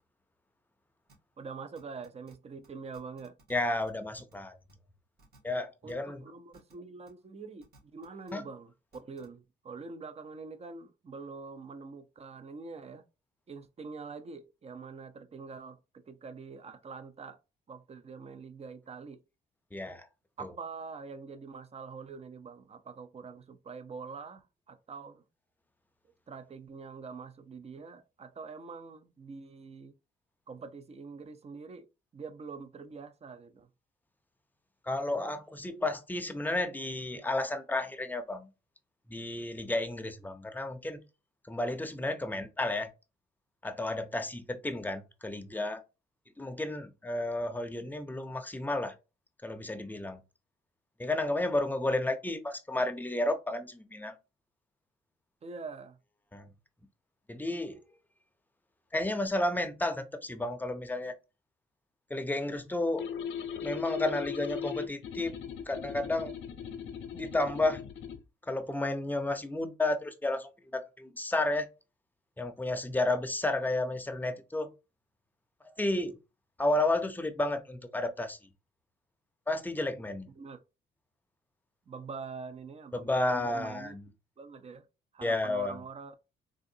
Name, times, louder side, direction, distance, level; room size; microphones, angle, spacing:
sound 1, 1.1-1.2 1.8-2.3 2.6-2.7 2.9-3.5 3.8-4.3 4.7-4.8 5.2-5.4 5.9-6.0 6.5-6.7 7.1-7.2 7.6-8.3 8.9-9.3, right 3 dB, 55° right, 1.7 m, -59 dB
voice 1, 1.4-3.4 5.8-13.0 13.5-17.4 17.7-19.2 20.4-25.2 26.3-30.0 30.5-33.7 55.4-56.0 80.4-80.6 81.9-84.0 84.4-84.9 85.1-86.1, right 4 dB, 30° right, 0.6 m, -45 dB
voice 2, 3.5-4.5 5.4-6.2 8.3-8.4 19.7-20.1 20.4-20.5 34.9-38.5 39.1-41.0 41.5-42.9 43.6-45.8 46.4-48.9 49.4-50.2 51.0-54.1 56.3-56.5 57.3-57.8 58.9-61.1 62.1-63.1 63.6-65.4 65.7-66.3 67.1-67.8 68.5-71.7 72.4-74.7 75.8-76.2 76.6-78.4 79.5-80.3 82.9-84.0 85.2-85.8, left 2 dB, 10° left, 0.6 m, -32 dB
sound 2, 63.0-68.2, left 7 dB, 75° left, 0.7 m, -38 dB
3.6 x 2.5 x 2.7 m
cardioid pair, 90°, 20 cm